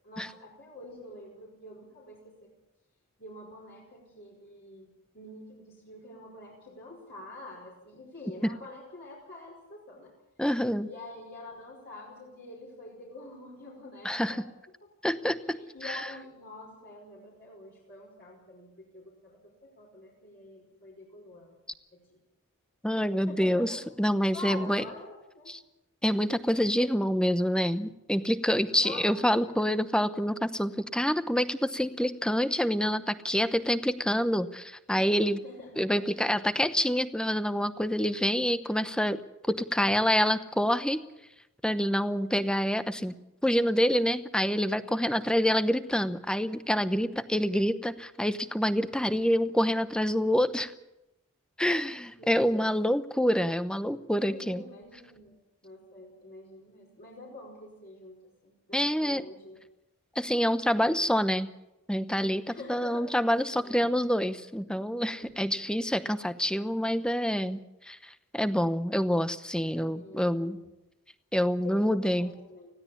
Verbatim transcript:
Nossa, até hoje eu lembro e eu nunca vou esquecer de uma boneca que ele, o menino que decidiu que era uma boneca que dançava, assim, enfim, era uma boneca que na época era a situação, né? Aham. E aí ela dançava, só que ele foi e derrubou a minha boneca. E aí, nossa, eu lembro até hoje, foi um trauma pra mim, porque eu gostava tanto daquela boneca e aí ele foi e degolou ela. Assim. Ai, meu Deus. Não, mas é, Não, mui- agora. é muita coisa de irmão mesmo, né? É implicante. Eu Nossa, falo com ele, eu falo com o meu cachorro, eu falo, cara, como é que você é implicante? A menina ela tá quieta e tá implicando. Aí ele, ele vai implicar, ela tá quietinha, vai fazendo alguma coisa, ele vem e começa a cutucar ela, ela corre pra ele não pegar ela, assim, fugindo dele, né? Aí ele vai correndo atrás dela gritando. Aí ela grita, ele grita, aí fica uma gritaria, um correndo atrás do outro. É uma loucura, é uma loucura aqui. imagina. Nossa, imagina mesmo. Mas é bom crescer junto, assim, na É, juventude. assim, é um trabalho só, né? A gente tá ali, tá fazendo um trabalho só criando os dois. Então, é difícil, é cansativo, mas é, é bom. Eu gosto, sim. Eu, Sim, eu, eu me eu sou mudei. sincera também.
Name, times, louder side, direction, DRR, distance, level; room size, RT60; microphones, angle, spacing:
voice 1, 0.0-2.5 3.2-10.1 10.8-14.4 15.4-21.6 21.9-22.2 23.3-23.8 24.3-25.5 28.7-29.1 29.4-29.6 35.4-36.1 44.9-45.2 52.2-52.7 54.3-55.3 55.6-58.2 58.4-59.6 62.5-63.9 65.1-65.7 69.8-70.7 71.5-72.7, left 2 dB, 50° left, -4 dB, 4.9 m, -46 dB
voice 2, 10.4-10.9 14.0-14.3 15.0-15.6 15.8-16.0 22.8-24.8 25.5-25.6 26.0-35.4 35.8-39.2 39.5-41.0 41.6-43.1 43.4-50.7 51.6-54.6 58.7-59.2 60.2-61.5 61.9-70.6 71.3-72.3, equal, 5° left, 12 dB, 0.8 m, -27 dB
20.0 x 16.0 x 8.5 m, 0.93 s
head